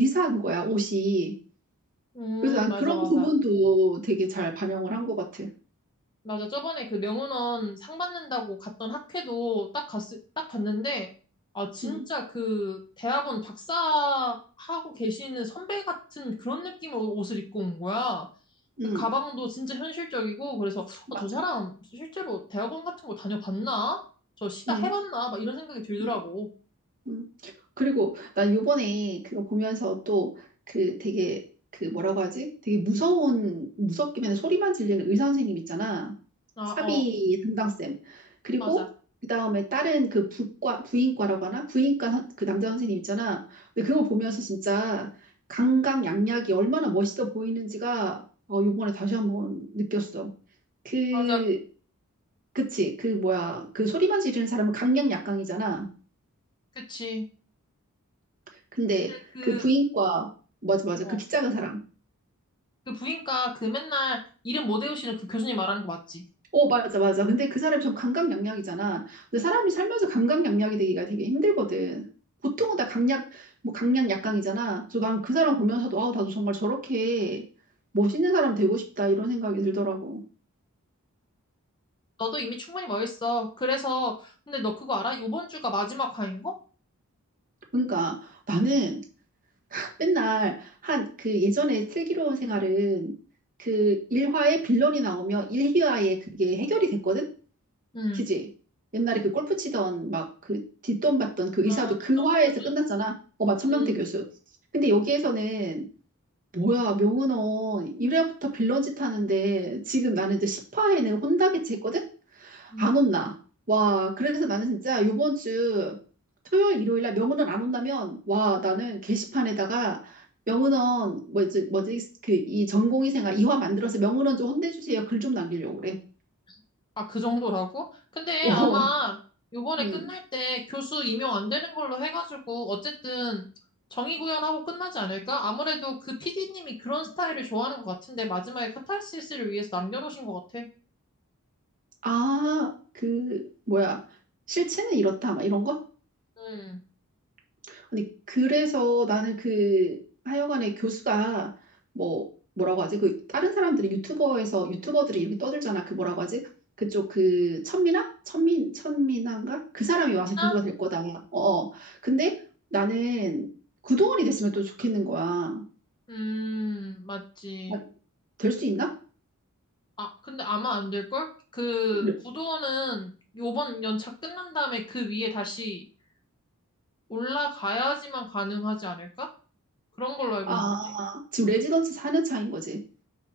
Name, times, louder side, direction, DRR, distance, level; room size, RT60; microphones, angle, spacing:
voice 1, 0.0-1.3 2.4-5.5 11.8-12.0 18.8-19.0 21.1-21.2 24.7-24.9 26.0-26.1 27.1-27.5 27.8-30.3 30.7-31.4 31.8-36.1 36.8-38.8 39.3-45.1 45.5-48.2 48.5-50.3 50.8-51.6 52.5-55.9 58.8-59.1 59.4-60.3 60.6-61.8 66.5-72.0 72.6-77.4 77.9-80.2 87.7-89.0 89.7-93.1 93.6-97.3 98.1-98.5 98.9-103.1 103.4-104.2 104.7-105.9 106.5-112.0 112.4-113.3 113.7-116.0 116.5-125.9 128.4-128.8 129.8-130.0 142.0-144.0 144.5-145.8 147.7-150.0 150.2-151.5 151.9-152.3 152.6-156.4 156.8-162.3 162.7-163.5 163.8-165.6 167.7-167.9 168.4-168.9 172.0-172.1 180.5-182.8, right 2 dB, 40° right, 1 dB, 1.6 m, -26 dB
voice 2, 2.1-3.3 6.2-11.1 11.5-18.3 18.8-24.0 24.4-26.5 36.6-37.0 38.6-38.9 51.1-51.4 56.9-57.3 59.1-59.6 61.0-61.2 62.9-64.2 64.4-66.2 82.2-86.5 97.9-98.3 101.7-102.7 103.7-104.0 112.7-112.9 126.5-126.6 127.0-127.8 128.2-129.2 129.5-133.5 133.9-140.7 146.4-146.8 160.4-160.5 166.1-167.8 170.0-175.8 177.1-179.3 180.0-180.7, left 1 dB, 20° left, 4 dB, 1.0 m, -31 dB
6.2 x 5.2 x 4.5 m, 0.38 s
head